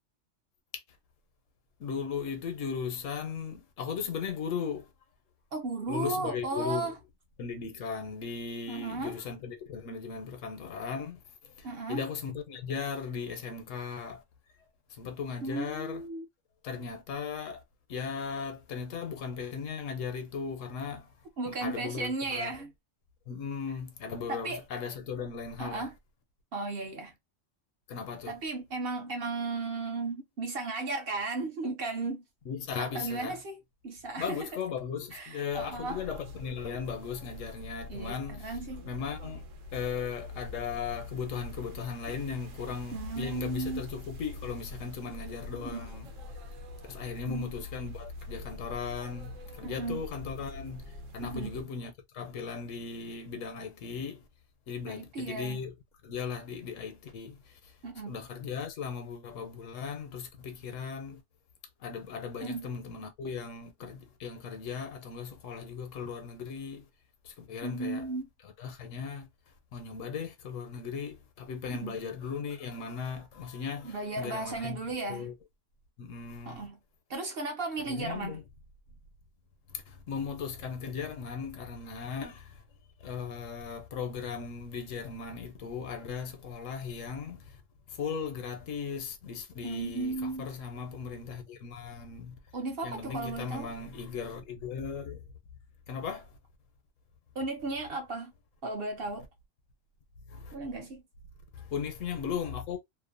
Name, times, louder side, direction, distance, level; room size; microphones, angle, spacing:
voice 1, 1.8-4.9 5.9-7.0 7.4-14.2 14.9-16.0 16.6-17.6 17.9-21.1 21.5-22.5 23.3-25.9 27.9-28.4 32.5-33.4 34.2-38.6 38.8-39.4 39.7-46.1 46.9-50.8 51.1-54.3 54.7-55.7 56.0-57.7 58.1-61.2 61.8-66.9 67.2-68.1 68.6-69.3 69.7-74.8 75.1-75.3 76.0-76.6 77.9-78.4 79.7-82.6 83.0-87.6 87.9-92.4 92.8-95.2 95.9-96.3 100.3-100.6 101.5-102.8, left 6 dB, 80° left, 1.0 m, -37 dB
voice 2, 5.5-6.9 8.7-9.1 11.6-12.0 15.4-16.2 21.4-22.7 24.3-24.6 25.6-25.9 26.5-27.1 28.3-32.2 32.8-34.5 35.1-36.0 37.9-38.9 42.9-43.8 45.5-45.9 47.3-47.5 49.6-50.0 51.2-51.5 54.9-55.6 57.8-58.2 62.4-62.7 67.6-68.3 71.7-72.0 73.8-75.3 76.5-76.8 77.1-78.4 89.6-90.5 92.5-93.7 97.3-98.3 98.6-99.3 100.5-101.0, right 3 dB, 55° right, 0.8 m, -35 dB
sound 1, 35.5-51.6, left 2 dB, 85° right, 1.0 m, -44 dB
2.6 x 2.1 x 2.5 m
omnidirectional pair, 1.3 m